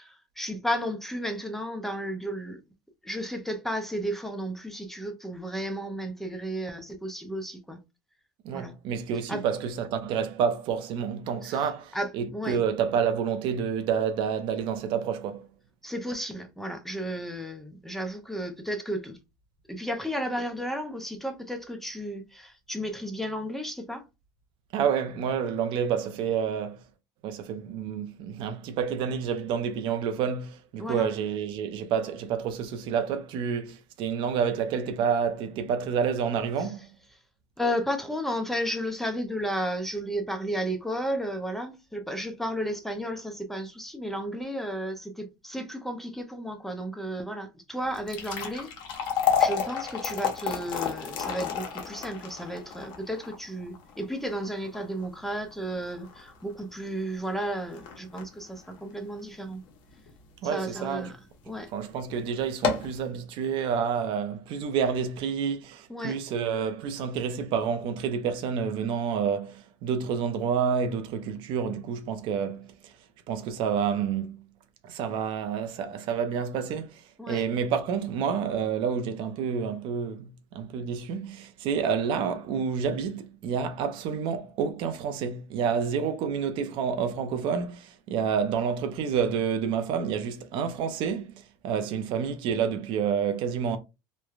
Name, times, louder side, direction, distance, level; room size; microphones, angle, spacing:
voice 1, 0.0-2.6 3.0-7.8 8.5-8.7 9.3-9.4 11.4-11.6 11.9-12.6 15.8-19.2 19.7-24.0 30.8-31.1 36.6-36.7 37.6-48.7 49.4-59.6 60.4-61.7 65.9-66.2 77.2-77.4, equal, 5° left, 0.5 m, -33 dB
voice 2, 8.4-15.5 24.7-26.8 27.2-36.9 60.4-61.1 61.7-72.9 73.3-74.5 74.8-93.8, right 7 dB, 65° right, 0.5 m, -29 dB
sound 1, 47.9-60.2 60.6-60.7 61.4-61.6 61.9-62.0 62.4-63.0, left 7 dB, 60° left, 0.8 m, -31 dB
3.1 x 2.2 x 2.4 m
supercardioid pair, 120°, 9 cm